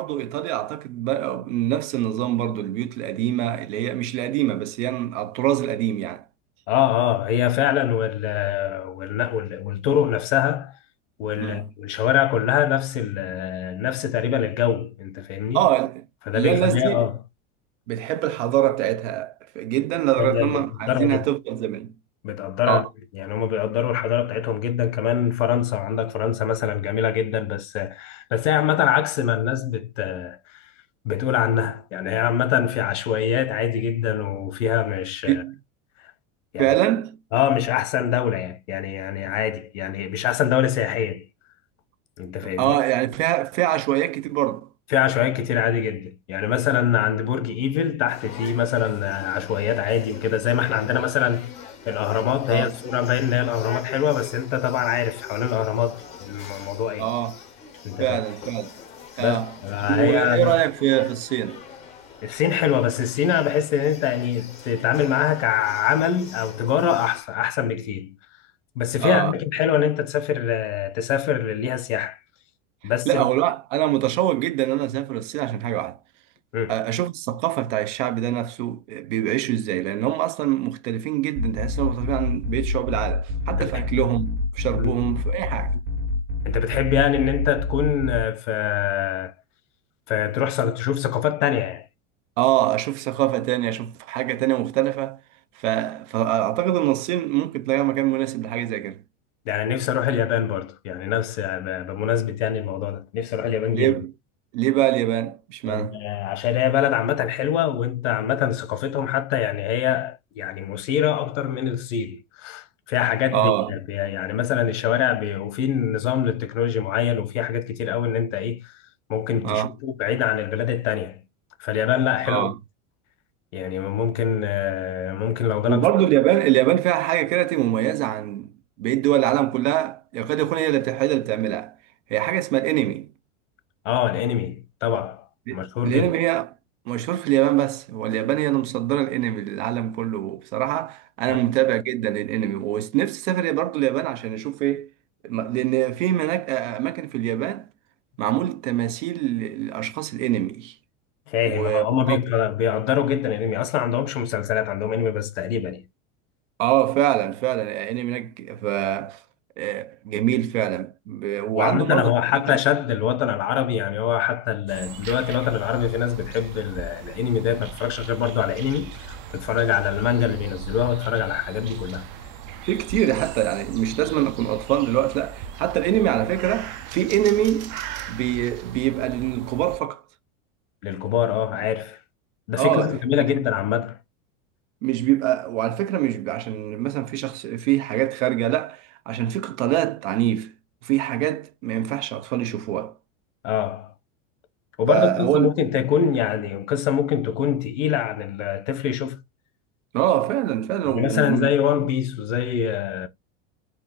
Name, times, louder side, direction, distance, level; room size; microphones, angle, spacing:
voice 1, 0.0-6.2 11.4-11.7 15.5-16.0 16.3-17.1 17.9-22.0 22.6-22.8 35.3-35.5 36.6-37.2 42.4-44.6 52.5-52.7 57.0-57.4 58.0-58.7 59.2-59.5 59.9-61.6 69.0-69.3 73.1-76.0 76.7-85.7 92.4-95.2 95.6-99.0 103.7-104.1 104.5-106.0 113.3-113.7 119.4-119.7 122.3-122.6 125.7-128.5 128.8-131.7 132.1-133.1 135.5-136.5 136.9-144.9 145.2-147.7 148.2-150.7 151.4-152.2 156.6-159.2 159.6-162.6 172.6-177.8 178.1-180.0 182.6-183.3 184.8-190.5 190.8-192.9 194.9-195.5 199.9-201.8, right 14 dB, 75° right, 0.7 m, -24 dB
voice 2, 6.7-10.7 11.2-15.7 16.3-17.1 20.2-21.2 22.2-22.9 23.1-30.6 31.0-35.4 36.5-36.8 37.3-41.3 42.2-42.8 44.9-51.5 51.9-57.1 57.8-58.2 59.2-60.6 62.2-68.2 68.8-72.2 72.8-73.3 76.5-76.8 83.5-83.8 84.8-85.1 86.4-89.3 90.1-91.8 99.5-104.0 105.7-118.8 119.1-121.2 121.6-122.5 123.5-125.9 133.8-135.2 135.5-136.1 141.3-141.4 151.3-155.8 161.5-172.1 180.8-182.0 182.5-184.0 193.4-193.9 194.8-199.2 200.8-203.1, left 10 dB, 75° left, 1.0 m, -24 dB
sound 1, 48.1-67.2, left 7 dB, 20° left, 0.5 m, -42 dB
sound 2, 81.4-88.2, left 2 dB, 55° right, 1.5 m, -27 dB
sound 3, 164.7-179.8, right 7 dB, 40° right, 0.4 m, -38 dB
4.3 x 2.5 x 3.7 m
supercardioid pair, 175°, 37 cm